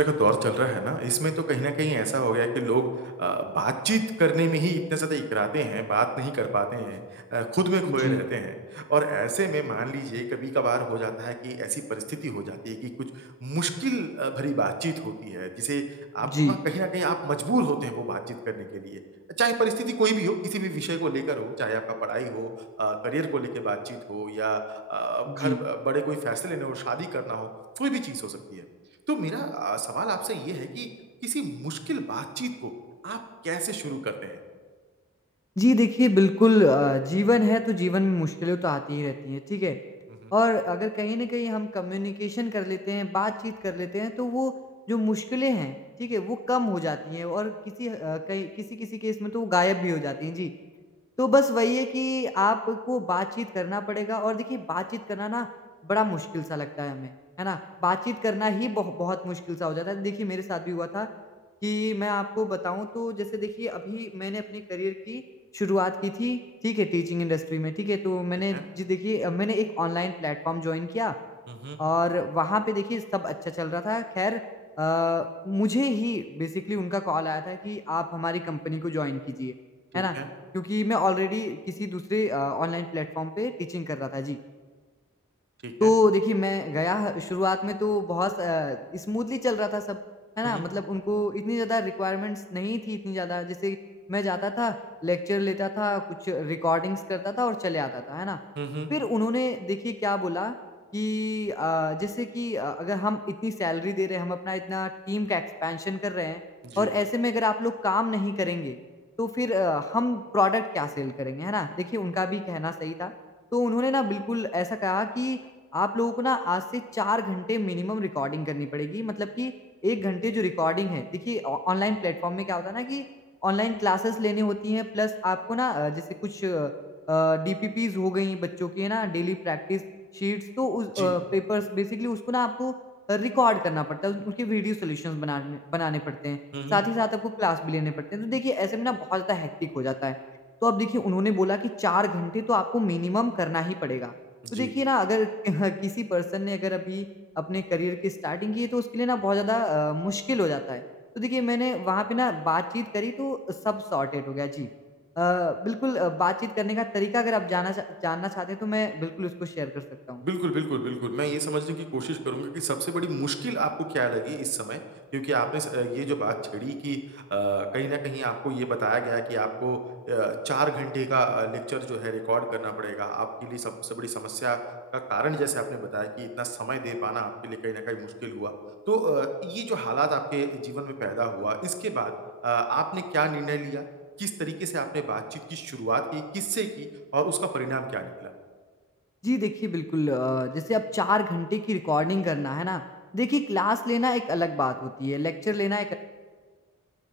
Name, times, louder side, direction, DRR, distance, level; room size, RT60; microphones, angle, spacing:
voice 1, 0.0-15.9 16.1-19.0 19.4-22.5 22.8-27.5 27.8-28.6 29.1-30.9 31.2-32.7 33.0-33.2 33.4-34.4 40.2-40.3 68.5-68.6 71.5-71.8 79.9-80.3 85.6-85.9 90.4-90.6 98.6-98.9 106.6-106.9 131.0-131.1 136.5-136.8 144.4-144.7 160.2-164.8 165.1-169.8 170.1-174.6 174.9-178.5 178.9-182.1 182.4-183.8 184.2-188.3, right 3 dB, 50° right, 9 dB, 1.1 m, -28 dB
voice 2, 16.2-16.6 25.3-25.6 35.6-39.8 40.3-44.5 44.9-50.5 51.2-55.5 55.8-57.1 57.4-61.1 61.6-65.2 65.5-71.1 71.8-74.4 74.8-79.5 79.9-80.2 80.5-84.4 85.8-90.0 90.4-93.8 94.1-94.8 95.0-98.4 98.9-100.5 100.9-106.4 106.8-108.8 109.2-113.1 113.5-115.4 115.7-119.5 119.8-123.0 123.4-126.7 127.1-129.8 130.1-132.7 133.1-136.4 136.7-140.1 140.6-144.1 144.5-147.1 147.4-150.8 151.2-154.7 155.2-160.2 189.2-192.8 193.1-195.9, left 2 dB, 15° left, 10 dB, 0.5 m, -27 dB
12.5 x 9.3 x 7.3 m, 1.4 s
head